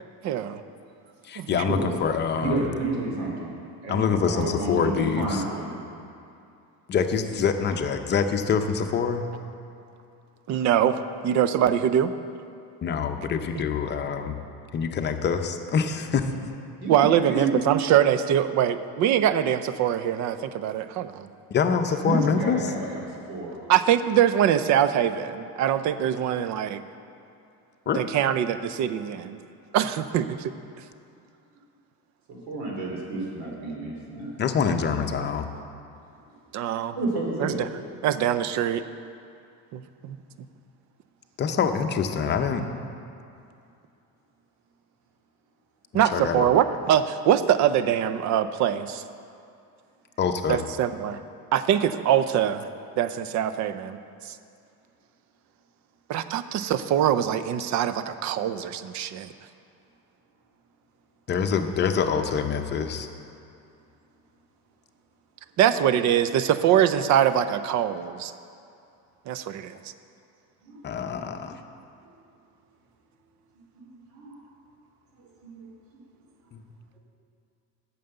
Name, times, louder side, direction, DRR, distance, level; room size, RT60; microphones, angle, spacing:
voice 1, 0.2-0.6 1.4-1.6 10.5-12.1 16.9-21.3 23.7-26.8 27.9-29.4 29.7-30.5 36.5-37.0 37.4-37.7 38.0-38.8 39.7-40.2 45.9-49.0 50.5-51.2 51.5-52.7 53.0-54.0 54.2-54.4 56.1-59.3 65.6-68.3 69.3-69.8, right 10 dB, 50° right, 12 dB, 0.5 m, -23 dB
voice 2, 1.3-2.6 3.9-5.4 6.9-9.3 12.8-14.4 14.7-16.3 21.5-22.6 27.9-28.0 34.4-35.4 41.4-42.7 46.1-46.5 50.2-50.6 61.3-63.1 70.8-71.5 76.5-76.6, left 6 dB, 30° left, 6 dB, 0.6 m, -25 dB
voice 3, 2.4-3.6 3.8-5.8 16.3-16.4 16.8-17.5 22.0-23.0 23.3-23.6 32.3-34.3 36.9-37.6 70.6-71.5 73.7-74.4 75.2-75.7, right 2 dB, 75° right, -1 dB, 2.9 m, -31 dB
9.1 x 6.8 x 7.9 m, 2.5 s
cardioid pair, 145°, 36 cm